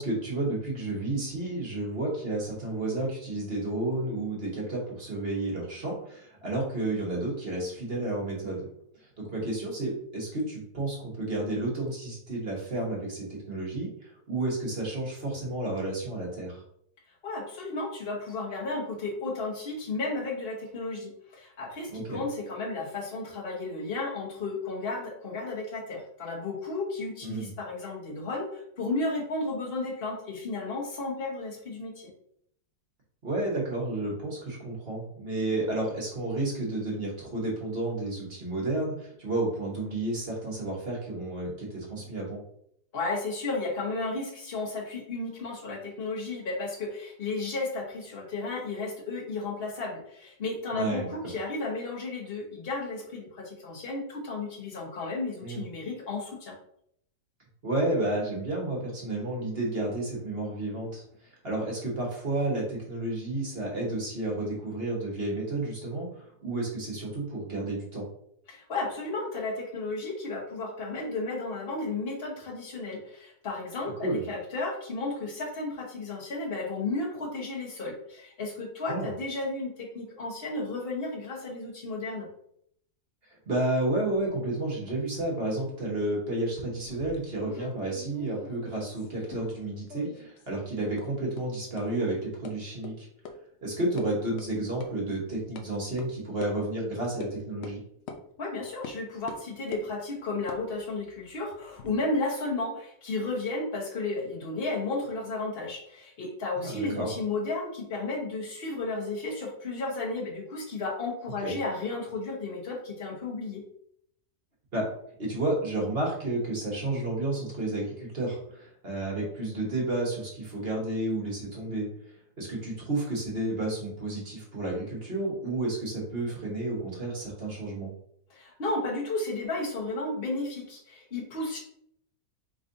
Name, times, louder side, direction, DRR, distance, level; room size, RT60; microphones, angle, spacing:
voice 1, 0.0-8.7 9.0-16.6 21.9-22.2 27.2-27.5 33.2-42.4 50.7-51.1 55.4-55.6 57.6-61.0 61.4-68.0 74.0-74.2 78.9-79.1 83.5-93.1 93.6-97.8 106.6-107.1 111.4-111.5 114.7-114.9 115.2-121.9 122.4-127.9, right 2 dB, 40° right, -3 dB, 1.4 m, -31 dB
voice 2, 17.2-32.1 42.9-56.5 68.5-82.3 98.4-113.6 128.3-131.6, left 3 dB, 40° left, -1 dB, 1.2 m, -33 dB
sound 1, 86.8-89.6 89.9-90.6 91.0-91.1 91.4-91.5 91.8-91.9 92.4-92.5 92.8-92.9 93.3-93.4 93.7-94.1 94.4-94.5 94.8-94.9 95.6-95.7 96.0-96.1 96.4-96.5 97.2-97.3 97.6-97.8 98.1-98.2 98.8-99.0 99.3-99.9 100.4-101.9, left 4 dB, 70° left, 0.6 m, -43 dB
4.9 x 3.7 x 2.6 m, 0.71 s
omnidirectional pair, 1.8 m